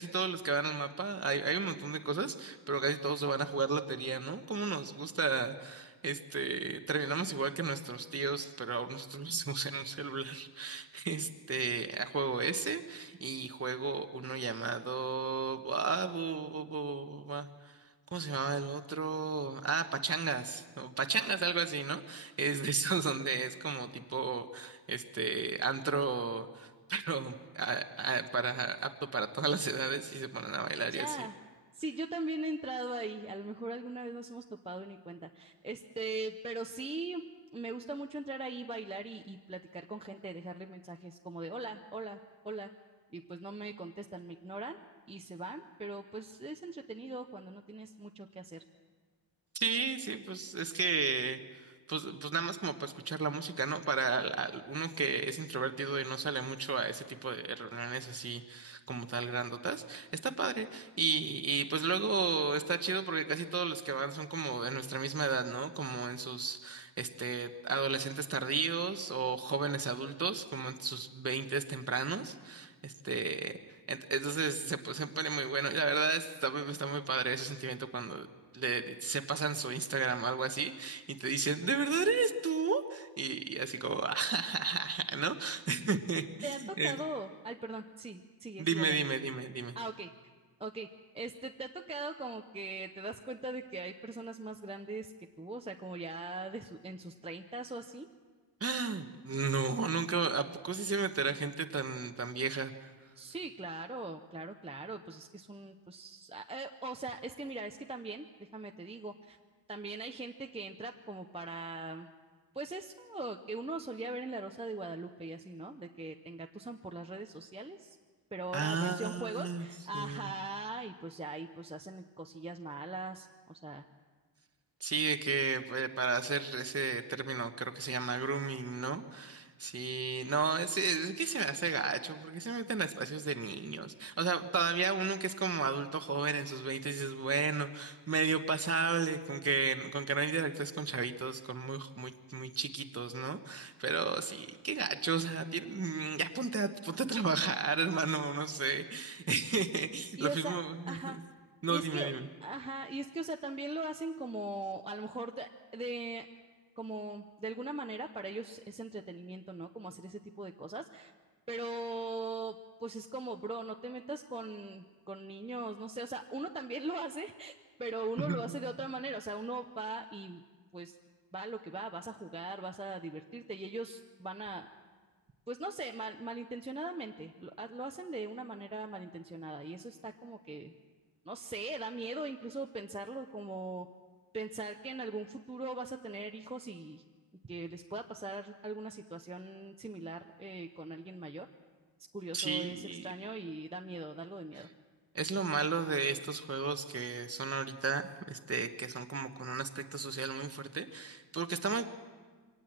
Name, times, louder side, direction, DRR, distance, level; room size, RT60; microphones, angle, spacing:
voice 1, 0.0-17.7 18.1-31.1 49.5-73.6 73.9-78.3 78.5-87.0 88.6-89.8 98.6-102.9 118.5-119.7 119.9-120.3 124.8-151.2 151.6-152.3 168.2-168.6 192.3-193.1 195.1-201.9, right 5 dB, 30° right, 9 dB, 1.2 m, -33 dB
voice 2, 30.9-31.3 31.8-37.2 37.5-42.2 42.4-42.7 43.1-44.8 45.1-48.6 86.4-89.0 89.8-90.1 90.6-90.9 91.1-95.1 95.4-98.1 103.2-109.4 109.7-112.1 112.5-118.0 118.3-123.9 150.2-150.5 150.9-151.2 151.7-152.1 152.4-156.2 156.8-161.1 161.5-167.5 167.8-170.4 170.7-171.0 171.3-174.7 175.5-180.7 181.3-183.9 184.3-187.0 187.5-191.5 192.1-194.7, right 2 dB, 15° right, 4 dB, 0.7 m, -41 dB
23.5 x 18.0 x 7.6 m, 1.4 s
wide cardioid pair, 135°, 46 cm